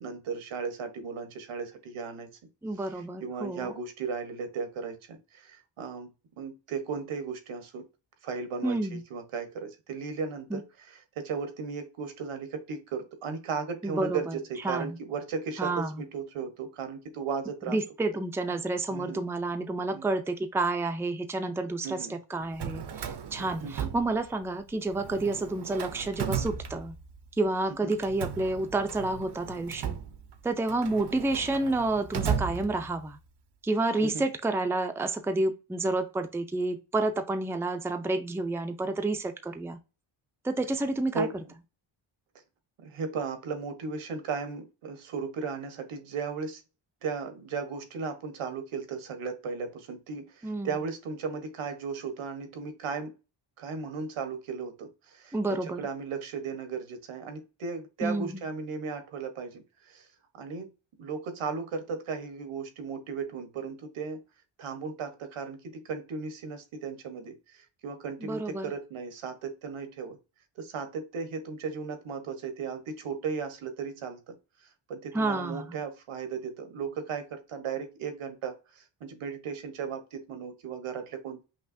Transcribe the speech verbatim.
नंतर शाळेसाठी मुलांच्या शाळेसाठी हे आणायचंय बरोबर. किंवा ह्या हो. गोष्टी राहिलेल्या त्या करायच्या. अ, मग ते कोणत्याही गोष्टी असो, फाइल बनवायची हं. किंवा काय करायचं ते लिहिल्यानंतर हं. त्याच्यावरती मी एक गोष्ट झाली का टिक करतो आणि कागद ठेवणं बरोबर. गरजेचं आहे. कारण छान. की वरच्या खिशातच मी हां. तो ठेवतो कारण की तो वाजत राहतो. दिसते तुमच्या नजरेसमोर हं, तुम्हाला आणि तुम्हाला हं. कळते की काय आहे, ह्याच्यानंतर हं, दुसरा हं. स्टेप काय आहे. छान. हं, हं. मग मला सांगा, की जेव्हा कधी असं तुमचं लक्ष जेव्हा सुटतं किंवा हं, हं. कधी काही आपले उतार-चढाव होतात आयुष्यात, तर तेव्हा मोटिव्हेशन अ, तुमचा कायम राहावा किंवा हं, हं. रिसेट करायला असं कधी जरुरत पडते, की परत आपण ह्याला जरा ब्रेक घेऊया आणि परत रिसेट करूया. तर त्याच्यासाठी तुम्ही काय हो. करता? हे पहा आपलं मोटिव्हेशन कायम अ, स्वरूपी राहण्यासाठी ज्यावेळेस त्या ज्या गोष्टीला आपण चालू केलं सगळ्यात पहिल्यापासून ती हं. त्यावेळेस तुमच्यामध्ये काय जोश होता आणि तुम्ही काय काय म्हणून चालू केलं होतं, याच्याकडे बरोबर. आम्ही लक्ष देणं गरजेचं आहे आणि ते त्या हं. गोष्टी आम्ही नेहमी आठवायला पाहिजे. आणि लोकं चालू करतात काही गोष्टी मोटिव्हेट होऊन, परंतु ते थांबवून टाकतात कारण की ती कंटिन्यूसी नसते त्यांच्यामध्ये किंवा कंटिन्यू ते बरोबर. करत नाही, सातत्य नाही ठेवत. तर सातत्य हे तुमच्या जीवनात महत्वाचं आहे. ते अगदी छोटंही असलं तरी चालतं. पण ते तुम्हाला हां. मोठ्या फायदा देतं. लोकं काय करतात डायरेक्ट एक घंटा म्हणजे मेडिटेशनच्या बाबतीत म्हणू किंवा घरातल्या कोण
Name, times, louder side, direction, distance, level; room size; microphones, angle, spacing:
voice 1, 0.0-2.3 3.2-6.1 6.4-7.8 8.2-17.8 18.9-19.2 19.9-20.1 21.8-22.2 23.6-23.9 27.8-27.9 34.0-34.3 41.1-41.4 42.8-46.6 47.0-53.1 53.6-60.1 60.3-60.7 61.0-64.2 64.6-70.2 70.6-74.3 74.6-81.4, right 5 dB, 80° right, 1.4 m, -36 dB
voice 2, 2.6-3.7 8.6-9.0 10.5-10.6 13.8-14.3 14.6-15.0 15.6-16.0 17.7-27.0 27.4-29.9 30.4-33.2 33.6-39.8 40.4-41.3 50.4-50.8 55.3-55.8 58.0-58.4 68.2-68.7 75.1-75.8, right 2 dB, 5° right, 0.5 m, -30 dB
Drawer open or close, 22.4-24.6 24.9-27.3 27.9-33.2, right 7 dB, 55° right, 0.8 m, -36 dB
5.7 x 2.9 x 2.7 m
cardioid pair, 110°, 49 cm